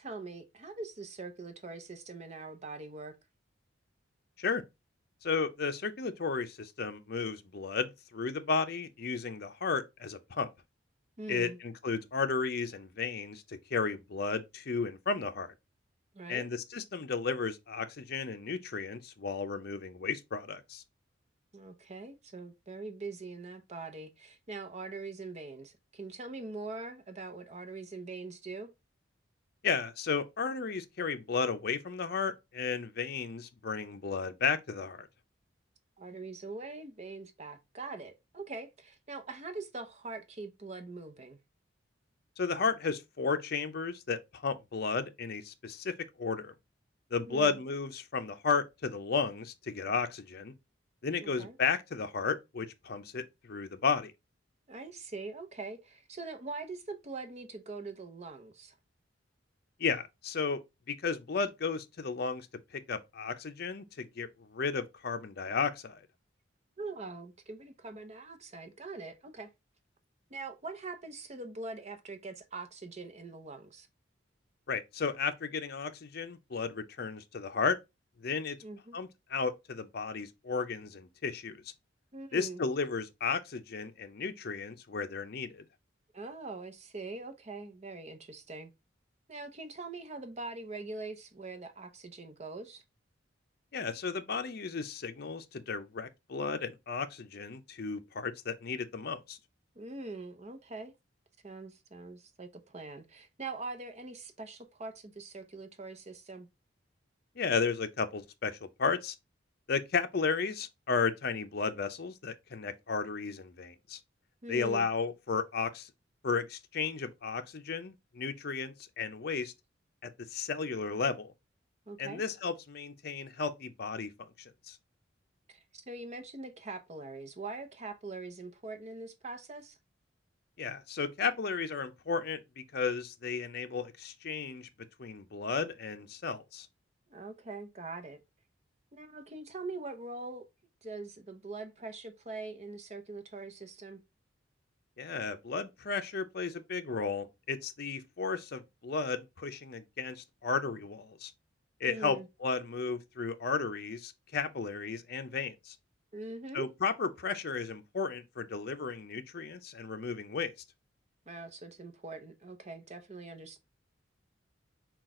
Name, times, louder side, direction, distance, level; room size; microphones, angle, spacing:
voice 1, 0.0-3.2 11.2-11.6 16.1-16.5 21.5-28.7 36.0-41.4 47.3-47.6 51.2-51.6 54.7-58.8 66.8-69.5 70.3-73.9 78.6-79.0 82.1-82.6 86.1-88.7 89.3-92.8 99.8-100.9 101.4-106.5 114.4-114.9 121.9-122.2 125.7-129.8 137.1-138.2 138.9-140.4 140.8-144.0 151.9-152.3 156.1-156.7 161.3-163.6, right 3 dB, 35° right, 0.8 m, -43 dB
voice 2, 5.2-10.5 11.3-15.5 16.3-20.8 29.6-35.1 42.4-46.5 47.1-50.5 51.0-54.1 59.8-60.6 60.9-62.5 62.7-66.0 74.7-77.8 78.2-78.6 78.9-81.6 82.3-85.6 93.7-99.4 107.4-109.1 109.7-114.0 114.5-115.9 116.2-119.5 120.0-121.3 122.0-124.3 124.7-124.8 130.6-134.7 135.0-136.7 145.0-151.3 151.8-155.8 156.5-160.5, left 5 dB, 55° left, 0.6 m, -34 dB
6.0 x 2.4 x 3.6 m
head